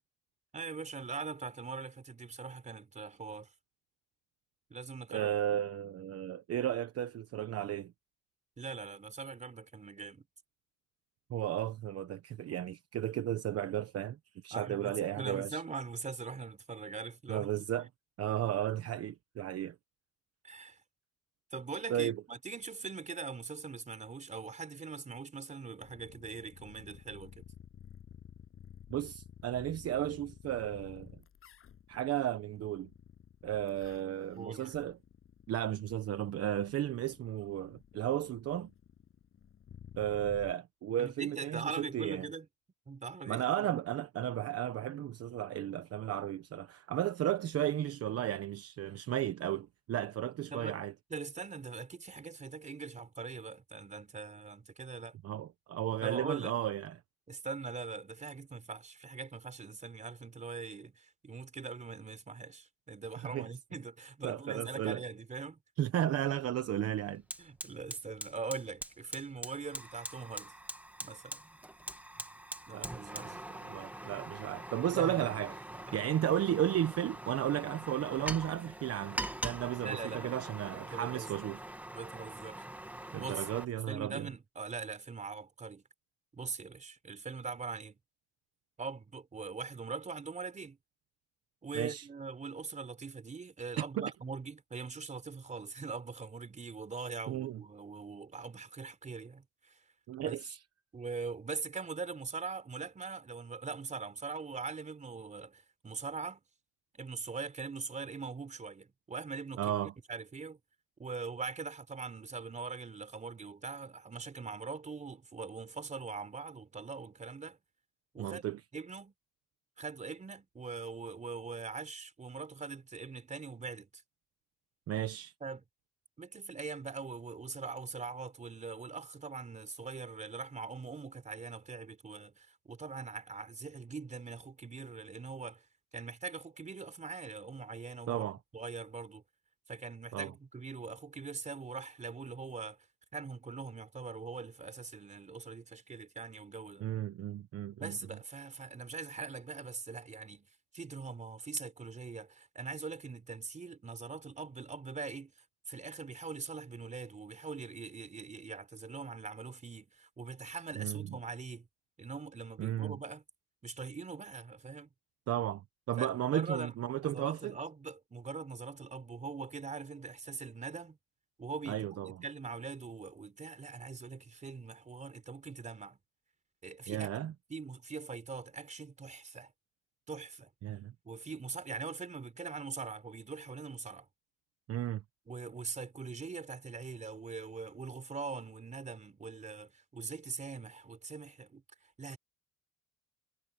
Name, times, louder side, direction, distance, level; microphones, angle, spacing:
voice 1, 0.5-3.5 4.7-5.3 8.6-10.2 14.5-17.5 20.4-20.8 21.5-27.5 34.3-34.9 41.0-42.5 42.9-43.7 50.5-50.8 51.1-55.2 56.0-56.5 57.3-65.6 67.4-70.5 71.0-71.4 72.7-73.4 74.9-76.0 79.8-81.5 81.9-82.7 83.2-85.8 86.3-88.0 88.8-90.8 91.6-99.8 100.2-100.4 100.9-106.4 107.0-110.6 111.0-117.6 118.1-118.4 118.7-119.1 119.8-124.0 125.4-125.6 126.2-135.7 135.9-138.3 138.5-139.2 139.7-142.8 143.1-146.9 147.8-150.5 150.7-161.7 162.0-163.2 163.6-164.9 166.0-166.7 167.0-171.0 171.4-176.0 176.6-177.1 177.5-179.5 180.1-180.5 181.0-184.1 185.3-192.2, right 4 dB, 25° right, 4.6 m, -42 dB
voice 2, 5.1-7.9 11.3-14.2 14.4-15.5 17.3-17.9 18.2-19.7 21.9-22.2 28.9-31.2 31.9-32.9 33.4-35.0 35.5-38.7 40.0-42.3 43.3-50.9 55.2-56.9 63.3-63.5 64.2-65.0 65.8-67.2 72.7-72.9 73.1-73.3 73.6-75.5 75.9-81.6 83.1-84.3 91.7-92.1 93.8-94.1 97.3-97.6 100.1-100.6 109.6-109.9 118.2-118.6 124.9-125.3 138.1-138.4 140.1-140.3 146.8-148.0 160.8-161.1 162.6-163.0 165.3-165.6 165.9-167.5 171.7-172.1 176.9-177.3 180.6-180.9 184.7-185.0, right 11 dB, 55° right, 1.1 m, -34 dB
sound 1, 25.8-40.5, left 9 dB, 50° left, 7.3 m, -54 dB
Fire, 66.2-66.3 66.6-83.6, right 1 dB, 5° right, 2.2 m, -44 dB
cardioid pair, 140°, 29 cm